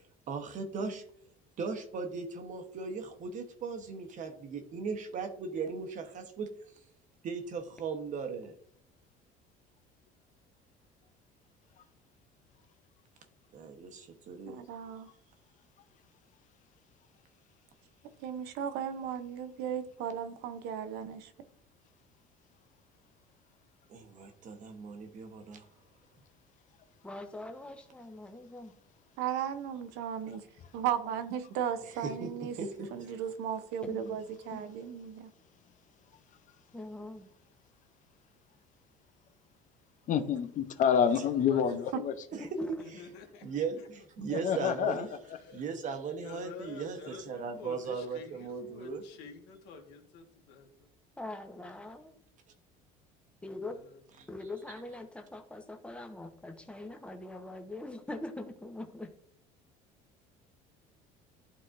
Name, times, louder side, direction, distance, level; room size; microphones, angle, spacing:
voice 1, 0.3-1.0 1.6-6.5 7.2-8.5 13.5-14.6 23.9-25.7 32.0-32.3 32.6-32.9 41.2-41.3 42.3-42.5 43.4-45.1 45.5-49.0 54.2-54.3, right 5 dB, 45° right, 1.1 m, -38 dB
voice 2, 14.5-15.1 18.0-21.3 29.2-30.4 30.7-32.5 32.9-35.3 41.7-41.8, right 9 dB, 75° right, 0.8 m, -36 dB
voice 3, 27.0-28.7 33.8-34.1 34.5-34.6 36.7-37.3 42.4-42.7 51.2-52.1 53.4-53.8 54.3-59.1, left 2 dB, 5° left, 1.0 m, -42 dB
voice 4, 40.1-42.1 44.3-45.1 45.5-45.6, left 8 dB, 50° left, 0.6 m, -28 dB
voice 5, 41.2-41.9 42.8-43.9 44.4-44.7 45.3-45.7 46.2-50.9 53.4-54.0, left 4 dB, 75° left, 1.5 m, -50 dB
11.5 x 4.1 x 2.6 m
cardioid pair, 110°, 17 cm